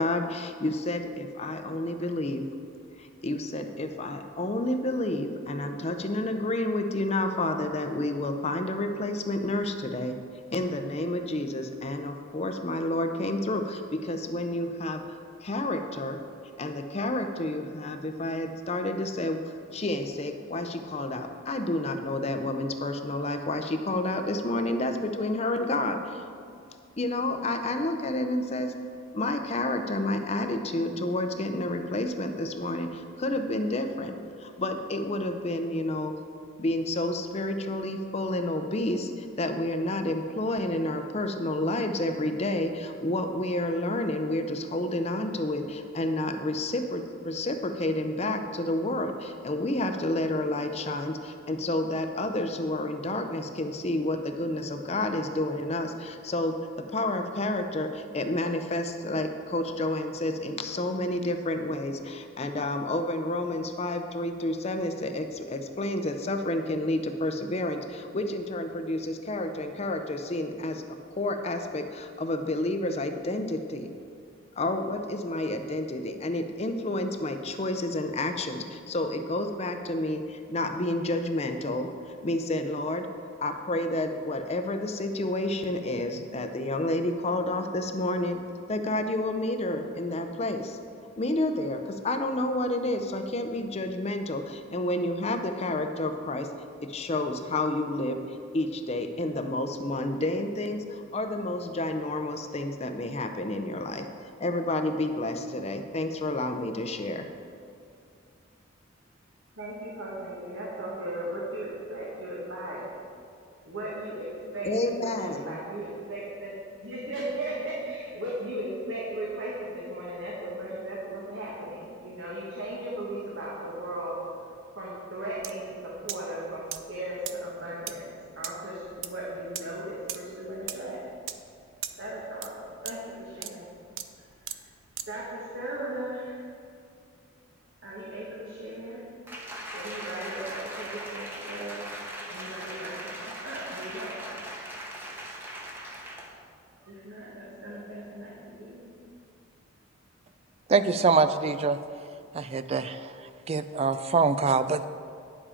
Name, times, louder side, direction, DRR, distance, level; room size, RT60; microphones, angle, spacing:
voice 1, 0.0-2.5 3.0-10.2 10.5-15.0 15.4-16.2 16.6-26.2 27.0-28.7 29.1-36.2 36.6-70.8 71.1-73.9 74.6-83.1 83.4-88.4 88.7-90.8 91.2-96.5 96.8-98.2 98.5-107.3 114.6-115.6, left 1 dB, 35° left, 7 dB, 0.6 m, -30 dB
voice 2, 109.6-112.9 113.6-124.2 124.8-128.1 128.4-131.0 132.0-133.7 134.2-134.7 135.1-136.5 137.8-139.0 139.7-141.9 142.3-144.4 146.9-148.9, right 1 dB, 70° right, -5 dB, 1.7 m, -37 dB
sound 1, 125.4-125.5 125.8-126.3 126.7-135.2, right 11 dB, 85° right, 0.5 m, -38 dB
Applause, 139.3-146.4 146.8-146.9, equal, 10° right, 1.0 m, -40 dB
voice 3, 150.7-151.8 152.3-153.0 153.5-154.9, right 4 dB, 30° right, 13 dB, 0.3 m, -24 dB
10.0 x 7.5 x 5.0 m, 2.4 s
head